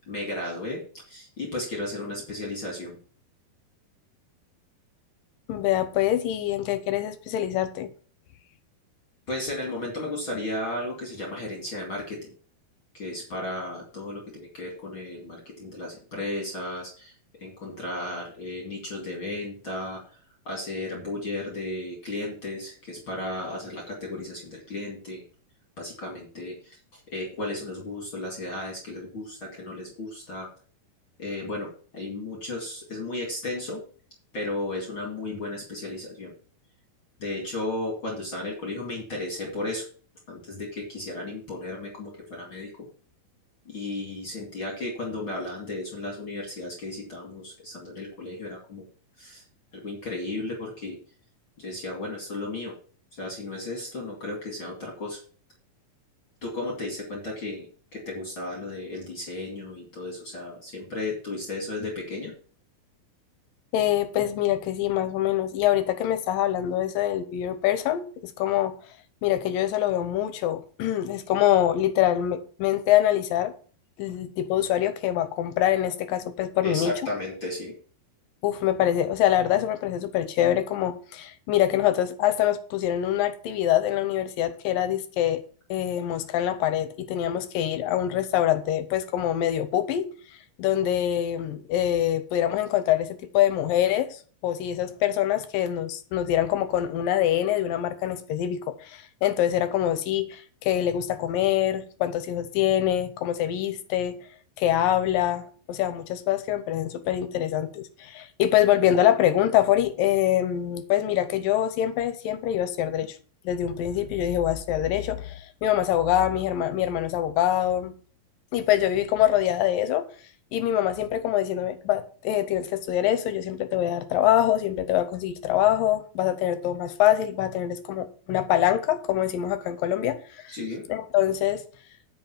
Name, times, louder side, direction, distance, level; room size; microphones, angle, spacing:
voice 1, 0.1-0.8 1.1-3.0 9.3-12.3 12.9-17.1 17.4-20.2 20.4-25.2 25.8-26.8 27.1-30.5 31.2-31.7 31.9-33.8 34.3-36.3 37.2-39.9 40.3-42.7 43.7-48.9 49.2-49.4 49.7-51.0 51.6-52.8 53.2-55.2 56.4-57.7 57.9-62.3 76.6-77.7 130.5-130.8, left 2 dB, 40° left, 2.5 m, -34 dB
voice 2, 5.5-7.9 63.7-68.8 69.2-73.5 74.0-76.9 78.4-85.4 85.7-90.1 90.6-104.2 104.6-113.2 113.4-117.9 118.5-120.1 120.5-130.6 130.9-131.6, left 12 dB, 75° left, 2.3 m, -24 dB
9.5 x 5.4 x 7.2 m
omnidirectional pair, 4.4 m